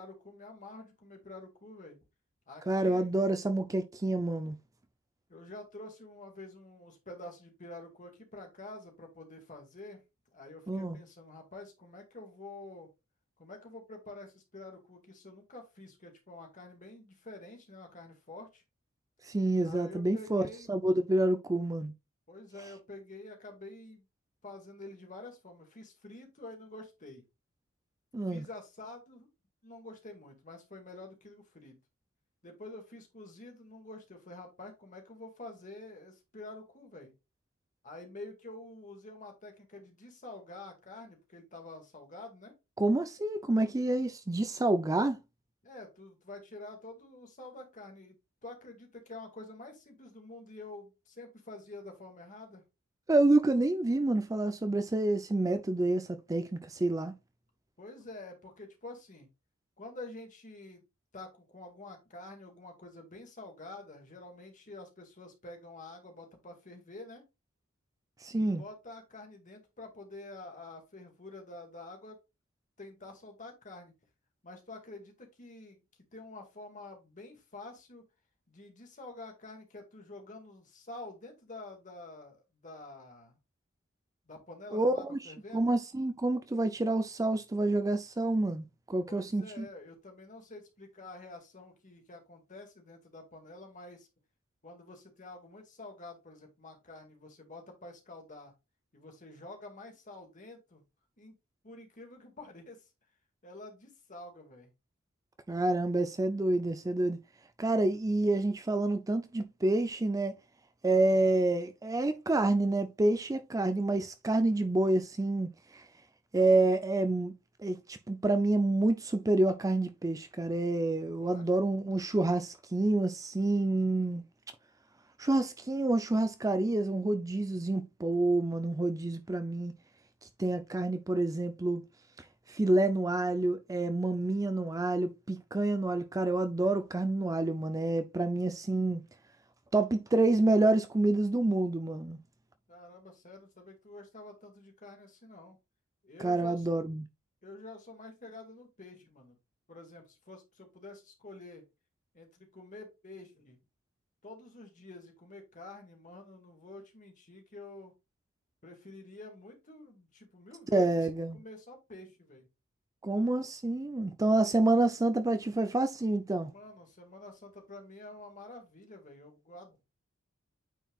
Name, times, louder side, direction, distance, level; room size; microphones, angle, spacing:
voice 1, 0.0-2.0 2.5-3.1 5.3-10.0 10.3-12.9 13.4-18.6 19.6-20.7 22.3-24.1 24.4-27.2 28.3-29.3 29.6-31.8 32.4-37.1 37.8-42.5 45.6-52.6 57.8-59.3 59.8-60.8 61.1-67.2 68.3-72.2 72.8-73.9 74.4-75.8 76.1-78.0 78.5-83.4 84.3-85.7 89.1-94.1 94.6-98.5 98.9-100.8 101.2-101.4 101.6-102.9 103.4-104.7 110.9-111.3 121.1-121.8 142.7-145.6 146.0-146.8 147.4-149.4 149.7-151.6 152.1-153.6 154.2-157.9 158.6-161.0 161.3-162.5 166.4-169.8, left 2 dB, 40° left, 2.0 m, -48 dB
voice 2, 2.7-4.6 10.7-11.0 19.2-21.9 28.1-28.5 42.8-45.2 53.1-57.1 68.2-68.6 84.7-89.7 105.5-107.2 107.6-110.3 110.8-115.9 116.3-117.3 117.6-124.2 125.2-129.7 130.2-131.8 132.2-139.0 139.7-142.2 146.2-147.1 160.7-161.4 163.0-166.5, right 2 dB, 15° right, 0.4 m, -28 dB
9.0 x 4.6 x 2.3 m
head